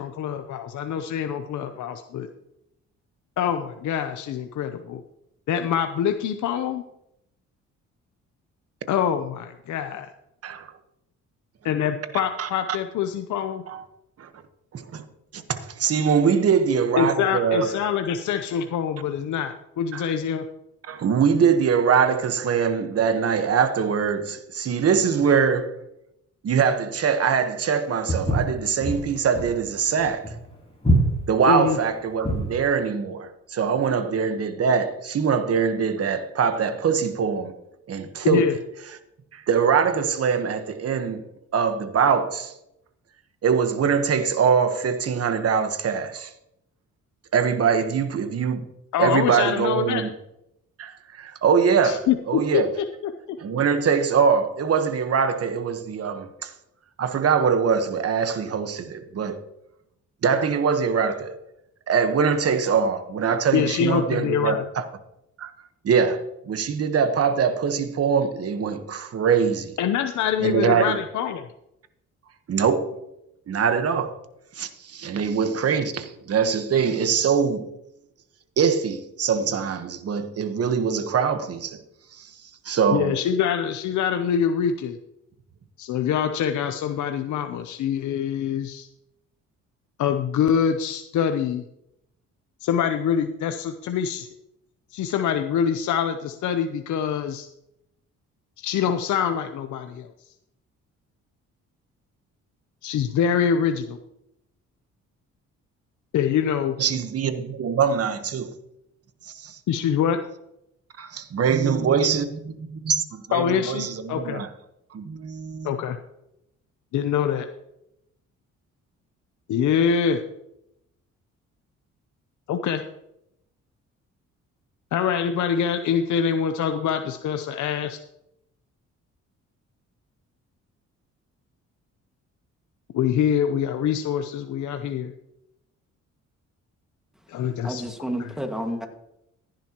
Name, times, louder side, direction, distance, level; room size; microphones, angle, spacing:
voice 1, 0.0-2.3 3.4-5.0 5.5-6.8 8.9-10.1 11.6-13.6 17.0-20.5 31.5-31.8 38.2-38.5 48.9-50.0 51.8-53.4 63.5-64.6 69.8-71.5 82.9-85.0 85.8-88.9 90.0-91.6 92.6-94.3 94.9-97.5 98.6-100.1 102.8-104.0 106.1-106.7 109.7-110.2 113.3-114.4 115.6-116.0 116.9-117.5 119.5-120.2 122.5-122.8 124.9-128.0 132.9-135.1 137.3-138.4, left 8 dB, 75° left, 0.8 m, -25 dB
voice 2, 14.7-15.0 15.3-15.4 15.7-17.7 19.9-20.0 20.9-25.8 26.4-30.3 31.3-37.6 37.9-38.6 39.3-41.2 41.5-42.5 43.4-46.3 47.3-48.7 49.0-50.1 50.8-52.7 53.4-56.5 57.0-59.5 60.2-61.4 61.9-64.8 65.4-65.5 65.8-69.7 70.4-71.0 72.5-73.0 73.5-74.1 74.5-77.7 78.6-81.8 82.1-82.3 82.6-83.2 106.8-108.5 109.2-109.6 111.0-114.5 114.9-115.8, right 6 dB, 50° right, 1.3 m, -23 dB
Walk footsteps, 28.1-32.6, right 1 dB, 20° left, 4.9 m, -24 dB
voice 3, 137.6-138.9, equal, ahead, 1.9 m, -30 dB
15.0 x 10.5 x 3.0 m
cardioid pair, 90°, 30 cm